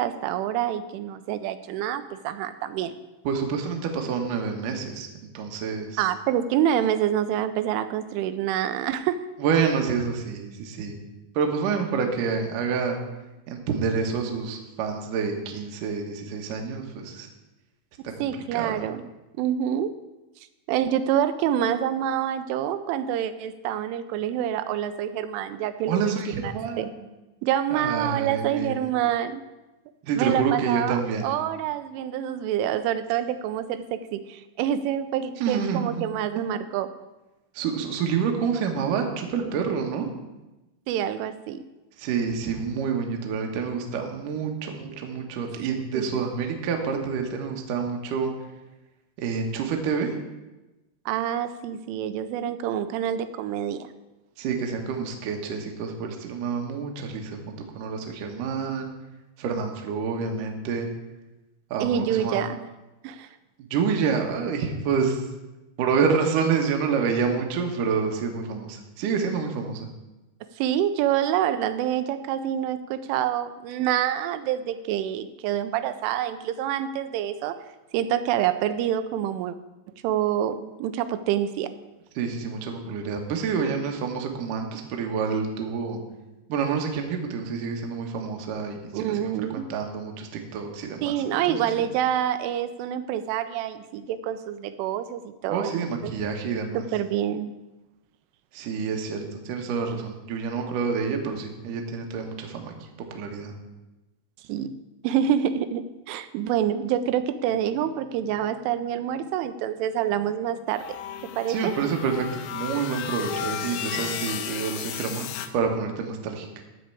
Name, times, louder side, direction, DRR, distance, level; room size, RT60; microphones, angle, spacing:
voice 1, 0.0-2.9 6.0-9.2 18.2-19.0 19.4-19.9 20.7-26.2 26.4-26.9 27.4-29.4 30.2-36.9 40.9-41.6 45.9-46.2 51.1-53.9 61.8-62.6 63.0-63.3 70.6-77.6 77.9-79.6 80.0-81.7 88.9-89.7 91.0-95.7 96.7-97.5 104.5-104.8 105.0-111.0 111.2-111.7, right 10 dB, 85° right, 11 dB, 3.0 m, -27 dB
voice 2, 3.2-6.0 9.4-11.0 11.3-13.0 13.5-17.3 18.0-18.8 25.9-26.9 27.7-28.7 30.0-31.3 35.4-36.1 37.5-40.1 42.0-48.3 49.2-50.1 54.4-58.9 59.4-60.9 61.7-62.4 63.7-65.2 65.8-69.9 82.2-86.0 86.5-91.9 95.5-96.9 98.5-103.5 111.5-115.3 115.5-116.6, right 6 dB, 70° right, 3 dB, 2.1 m, -28 dB
sound 1, 110.7-115.5, left 9 dB, 80° left, 2.5 m, -34 dB
13.0 x 4.3 x 8.4 m, 1.1 s
omnidirectional pair, 5.6 m